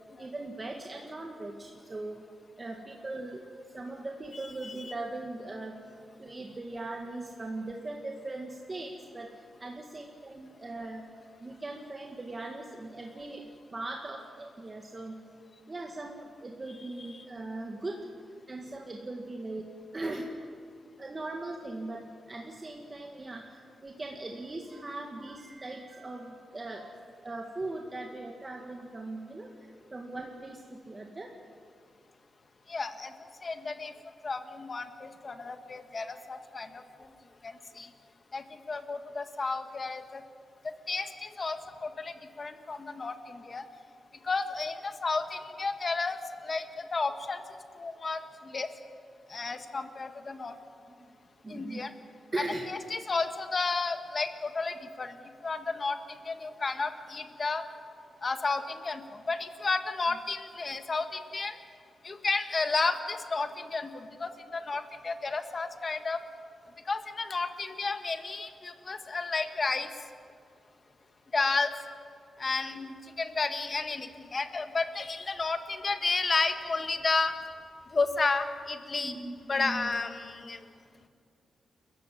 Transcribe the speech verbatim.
even veg and non-veg. So uh, people, some of the people will be loving uh, to eat biryanis from different different states, but at the same time, uh, we can find biryanis in every part of India. So yeah, some it will be uh, good, and some it will be like a normal thing, but at the same time, yeah, we can at least have these types of uh, uh, food that we are traveling from, you know, from one place to the other. Yeah, as you said that if you're traveling one place to another place, there are such kind of foods you can see. Like if you are go to the south, there is the the taste is also totally different from the North India, because in the South India there is like the options is too much less as compared to the North Indian, and the taste is also the like totally different. If you are the North Indian, you cannot eat the uh, South Indian food. But if you are the North Indian, South Indian, you can uh, love this North Indian food, because in the North India there are such kind of, because in the North India many peoples are like rice, dals, and chicken curry and anything. And uh, but the, in the North India they like only the dosa, idli, but um,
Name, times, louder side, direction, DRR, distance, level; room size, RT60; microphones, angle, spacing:
voice 1, 0.2-2.3 2.6-3.4 3.7-5.8 6.2-11.1 11.4-13.4 13.7-15.2 15.7-18.0 18.5-20.3 21.0-27.0 27.2-29.5 29.9-31.3 51.0-51.1 51.4-51.9 52.3-52.7 79.0-79.9, right 2 dB, 25° right, 1 dB, 2.1 m, -39 dB
voice 2, 4.4-4.7 17.0-17.3 32.7-33.1 33.4-33.9 34.2-36.8 37.4-37.9 38.3-40.2 40.6-43.6 44.2-46.2 46.4-47.4 47.8-48.7 49.3-50.6 51.5-51.9 52.7-55.2 55.4-57.6 58.2-61.6 62.0-66.2 66.9-69.9 71.3-71.7 72.4-77.3 77.9-79.2 79.5-80.6, left 3 dB, 35° left, 7 dB, 1.8 m, -32 dB
30.0 x 15.0 x 9.5 m, 2.2 s
wide cardioid pair, 145°, 0 cm